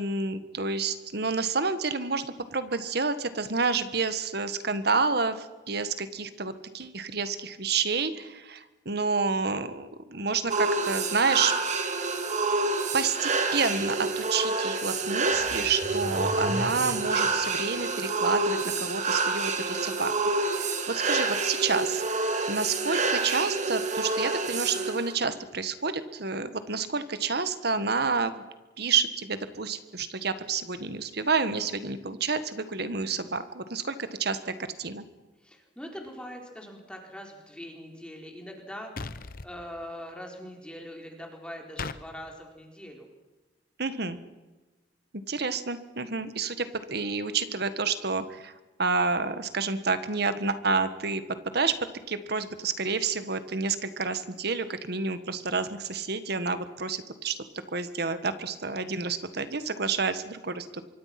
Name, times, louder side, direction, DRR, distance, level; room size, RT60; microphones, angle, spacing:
voice 1, 0.0-2.3 2.5-11.5 12.9-20.1 20.6-22.0 22.5-28.3 28.8-35.0 43.8-44.2 45.3-48.5 48.8-57.4 57.7-60.8, right 4 dB, 60° right, 11 dB, 1.5 m, -29 dB
sound 1, 10.5-25.1, right 3 dB, 40° right, 2.2 m, -28 dB
Car / Accelerating revving vroom, 15.3-17.5, equal, 25° right, 4.4 m, -37 dB
voice 2, 35.4-39.0 39.4-43.1, equal, 5° left, 1 dB, 4.3 m, -42 dB
sound 2, 39.0-39.5 41.8-42.0, left 4 dB, 55° left, 1.0 m, -36 dB
25.0 x 24.0 x 6.0 m, 1.2 s
head